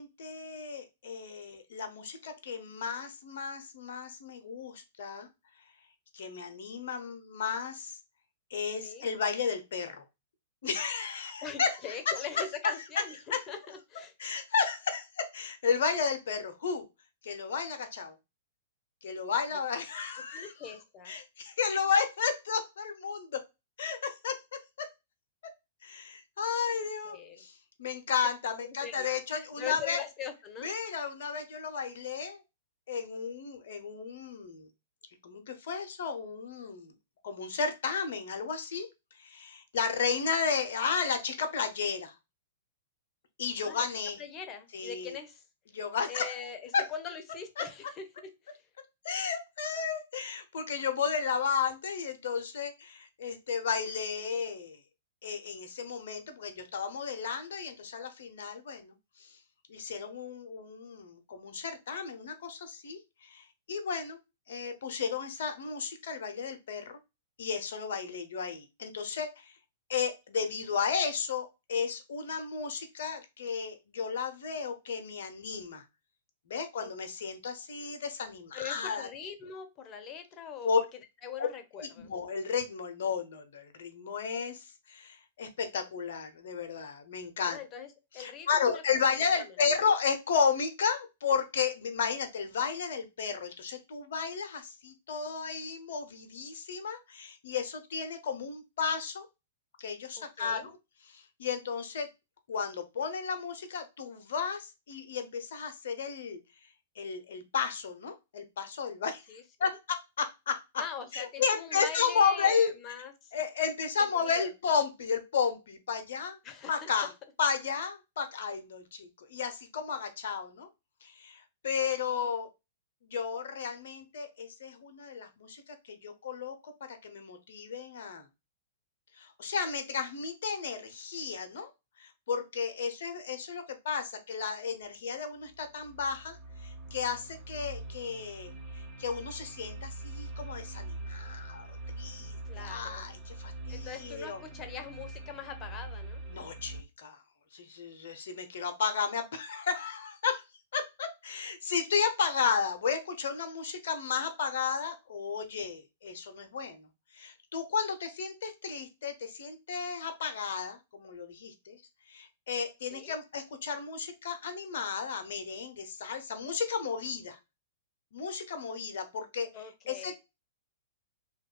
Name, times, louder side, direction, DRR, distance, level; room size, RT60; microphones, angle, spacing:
voice 1, 0.0-5.3 6.1-8.0 8.5-10.0 10.6-11.8 13.3-13.4 14.2-16.9 17.2-18.1 19.0-20.7 21.1-23.4 23.8-24.9 25.8-27.5 27.8-30.0 30.6-32.4 32.9-34.7 35.2-36.9 37.2-38.9 39.2-42.1 43.4-44.2 44.7-45.2 45.7-46.3 46.7-46.8 47.6-47.7 49.0-54.8 55.2-59.3 59.7-64.2 64.5-67.0 67.4-69.4 69.9-75.8 76.5-79.1 80.6-80.8 81.4-81.5 81.8-84.6 84.9-87.6 88.2-99.3 99.8-100.7 101.1-102.1 102.5-106.4 107.0-109.2 109.6-110.6 111.1-112.7 113.3-116.4 116.7-117.1 117.4-120.7 121.0-122.5 123.0-125.6 125.9-126.7 127.0-128.3 129.2-131.7 132.0-136.4 136.6-138.5 139.0-144.4 146.3-147.2 147.5-150.4 150.7-156.9 157.1-161.8 162.1-167.4 168.1-169.5 169.9-170.2, left 6 dB, 65° left, 8 dB, 0.7 m, -33 dB
voice 2, 11.4-14.1 20.3-21.1 27.0-27.4 28.6-29.2 29.6-30.7 43.6-43.9 44.2-45.4 46.1-48.6 76.8-76.9 78.5-80.7 81.2-82.1 87.5-89.5 100.2-100.7 109.3-109.7 110.8-113.3 114.1-114.5 116.4-117.1 122.1-122.3 142.5-143.1 143.7-146.2 162.9-163.1 169.5-170.2, left 7 dB, 30° left, 8 dB, 0.7 m, -42 dB
sound 1, 134.8-134.9 135.5-146.8, right 2 dB, 25° right, 0.9 m, -43 dB
3.0 x 2.4 x 3.7 m, 0.24 s
figure-of-eight pair, 110°, 0 cm